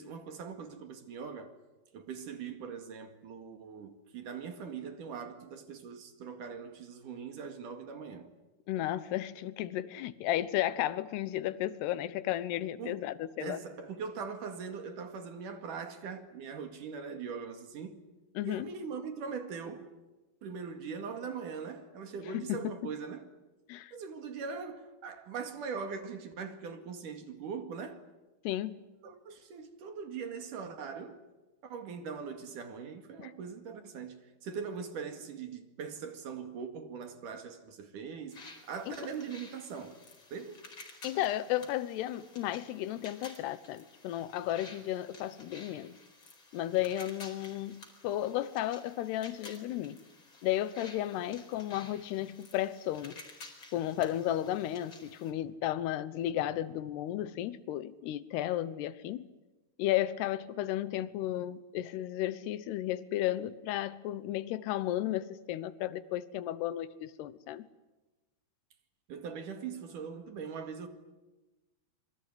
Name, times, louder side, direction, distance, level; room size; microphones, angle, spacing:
voice 1, 0.0-1.5 1.9-8.3 12.8-13.1 13.4-18.0 18.4-19.9 20.4-23.3 23.9-28.0 29.0-31.2 31.6-40.0 40.3-40.6 69.1-70.9, right 6 dB, 60° right, 3.4 m, -41 dB
voice 2, 8.7-13.6 18.4-18.7 22.3-22.9 23.7-23.9 28.4-28.7 33.2-33.3 38.9-39.0 41.0-46.0 46.5-50.0 50.4-53.2 53.7-59.3 59.8-67.7, left 13 dB, 90° left, 3.1 m, -34 dB
sound 1, 38.3-55.3, left 3 dB, 30° left, 5.1 m, -53 dB
26.5 x 23.5 x 9.7 m
omnidirectional pair, 4.6 m